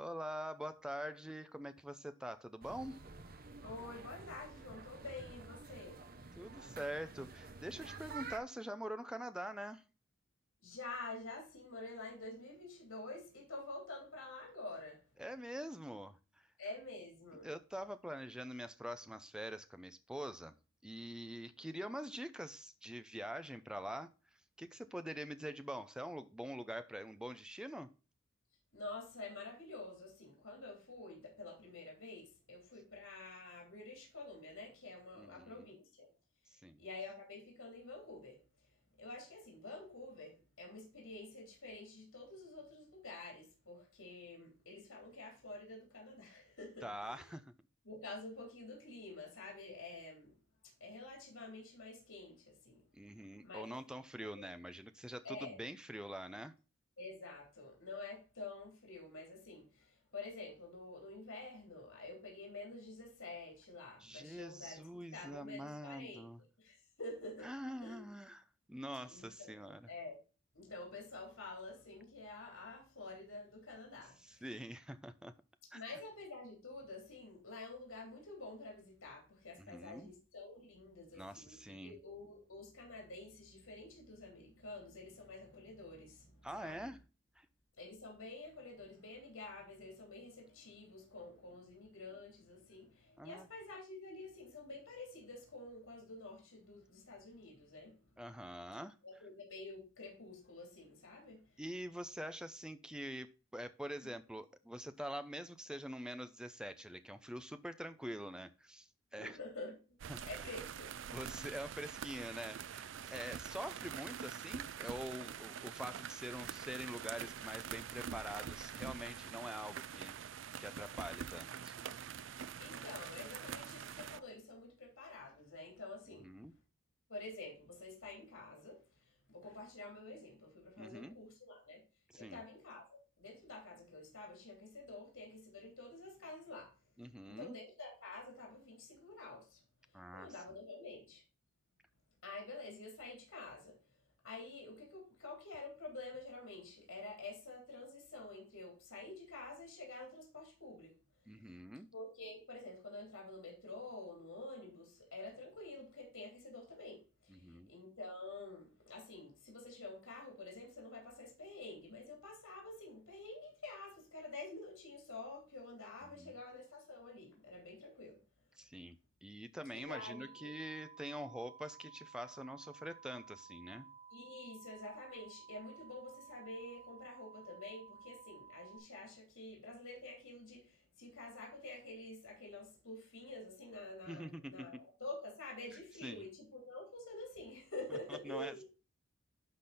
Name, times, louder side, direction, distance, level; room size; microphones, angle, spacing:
voice 1, 0.0-3.0 6.4-9.8 15.2-16.5 17.4-20.6 20.8-27.9 35.2-35.7 36.5-36.8 46.8-47.5 52.9-56.5 64.0-66.4 67.4-69.9 74.2-75.3 75.7-75.8 79.6-80.1 81.1-82.0 86.4-87.0 87.4-87.5 93.2-93.5 98.2-99.0 101.6-109.4 110.1-110.2 111.1-120.2 120.6-121.7 126.2-126.5 130.8-131.2 132.1-132.4 137.0-137.6 139.9-140.4 151.3-151.9 157.3-157.7 166.0-166.3 168.6-173.9 184.1-184.7 186.0-186.2 188.1-188.6, equal, 5° right, 0.5 m, -45 dB
sound 1, 2.6-8.4, right 4 dB, 45° right, 0.8 m, -51 dB
voice 2, 3.6-6.1 10.6-15.0 16.6-17.5 28.7-36.1 36.8-38.4 39.0-47.2 47.9-50.3 50.8-52.8 53.4-53.7 54.4-54.5 55.2-55.6 57.0-64.8 65.1-66.2 66.6-67.5 67.8-68.1 69.1-70.2 70.5-74.4 75.7-86.9 87.8-98.0 99.0-101.6 109.1-110.0 110.2-110.9 122.6-126.3 127.1-128.8 129.3-131.8 132.2-136.7 137.2-139.6 140.1-141.2 142.2-143.8 144.2-150.9 151.9-168.2 169.7-170.5 174.1-188.6, left 2 dB, 85° left, 3.4 m, -49 dB
sound 2, 110.0-124.2, right 8 dB, 60° right, 0.4 m, -46 dB
sound 3, 169.8-178.8, right 6 dB, 65° left, 2.6 m, -56 dB
11.5 x 4.0 x 4.1 m
head